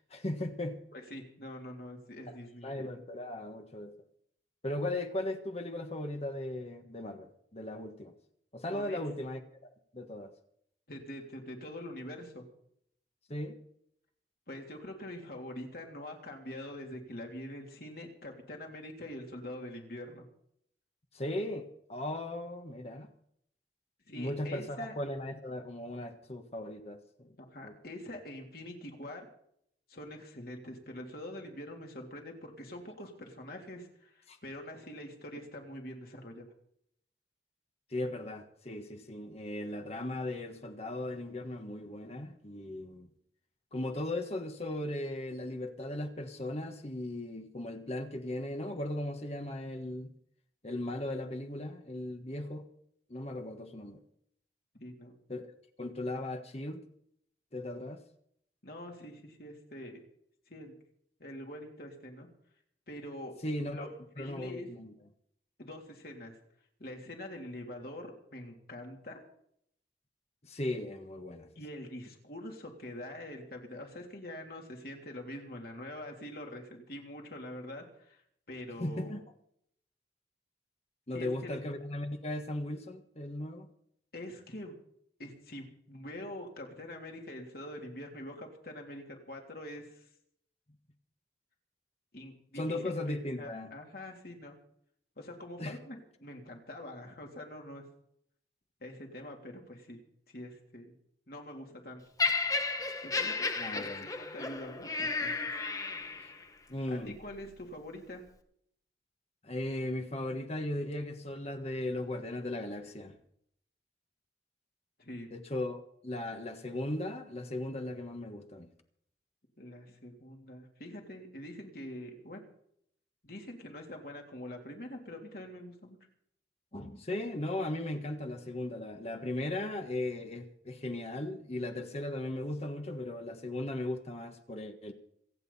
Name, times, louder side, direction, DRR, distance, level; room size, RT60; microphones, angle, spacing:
voice 1, 0.1-0.8 2.6-3.9 4.6-8.1 8.5-9.4 9.9-10.3 13.3-13.6 21.1-23.1 24.2-27.4 27.6-27.7 34.3-34.4 37.9-43.1 43.7-50.1 50.6-52.7 53.1-54.0 55.3-55.5 55.8-56.8 57.5-58.0 63.4-64.9 70.4-71.5 78.8-79.2 81.1-83.7 92.6-93.7 95.6-95.8 103.6-104.0 106.7-107.2 109.4-113.2 115.3-118.7 126.7-134.9, left 1 dB, 35° left, 6 dB, 1.4 m, -37 dB
voice 2, 0.9-2.7 8.7-9.0 10.9-12.4 14.5-20.2 24.1-25.0 27.4-29.3 29.9-36.5 54.7-55.1 58.6-60.0 60.5-60.8 61.2-62.3 62.9-63.3 63.7-63.9 64.2-64.7 65.6-66.4 66.8-69.2 71.6-78.2 78.5-79.1 81.1-81.6 84.1-84.8 85.2-90.1 92.1-94.6 95.2-97.8 98.8-100.0 100.3-100.9 101.3-102.0 103.0-105.4 106.9-108.2 115.0-115.3 119.6-122.4 123.2-126.0, left 1 dB, 55° left, 1 dB, 3.3 m, -45 dB
Laughter, 102.2-106.4 107.2-107.4, left 4 dB, 20° left, 1.1 m, -33 dB
27.0 x 9.2 x 4.2 m, 0.69 s
head